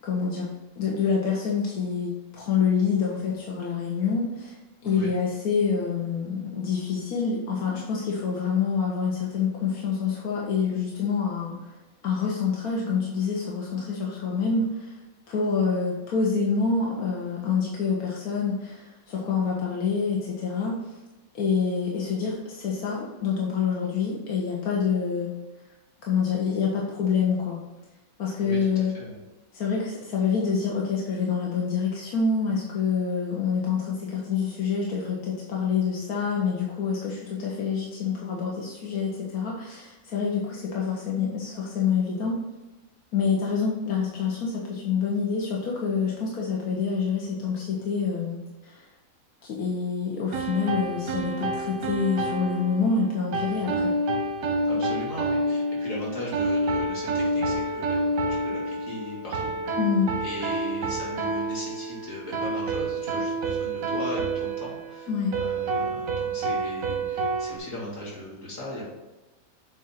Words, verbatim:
comment dire? De de la personne qui prend le lead, en fait, sur la réunion, il est Oui. assez, hem, difficile. Enfin, je pense qu'il faut vraiment avoir une certaine confiance en soi et justement un un recentrage, comme tu disais, se recentrer sur soi-même pour, heu, posément, heu, indiquer aux personnes sur quoi on va parler et cetera et et se dire: «C'est ça dont on parle aujourd'hui et il y a pas de comment dire? Il y a pas de problème, quoi». Parce que Oui, tout à fait, ouais. c'est vrai que ç ça va vite de se dire: «OK, est-ce que je vais dans la bonne direction? Est-ce qu'on n'est pas en train de s'écarter du sujet? Je devrais peut-être parler de ça, mais du coup, est-ce que je suis tout à fait légitime pour aborder ce sujet?» et cetera. C'est vrai que du coup, c'est pas forcément forcément évident. Mais tu as raison, la respiration, ça peut être une bonne idée, surtout que je pense que ça peut aider à gérer cette anxiété, heu, qui au final, heu, si elle n'est pas traitée sur le moment, elle peut empirer après. Absolument, oui et puis l'avantage de de de cette technique, c'est que, beh, tu peux l'appliquer partout Mmh. et ça ne nécessite, heu, beh, pas grand-chose. Tu as juste besoin de toi et de ton temps, Ouais. heu, donc c'est c'est aussi l'avantage de de ça. Il y a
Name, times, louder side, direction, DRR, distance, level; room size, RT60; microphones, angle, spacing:
voice 1, 0.0-0.5 0.8-4.5 4.8-11.5 12.0-14.9 15.3-20.8 21.3-25.3 26.0-27.6 28.2-28.9 29.5-42.4 43.1-48.9 49.4-53.9 59.8-60.1 65.1-65.3, left 5 dB, 85° left, -3 dB, 1.4 m, -27 dB
voice 2, 28.4-29.1 54.6-58.0 58.3-59.8 60.2-68.8, left 1 dB, 65° left, -5 dB, 2.7 m, -38 dB
sound 1, 50.3-67.6, right 2 dB, 90° right, 1.4 m, -28 dB
7.6 x 2.6 x 5.6 m, 1.1 s
omnidirectional pair, 1.5 m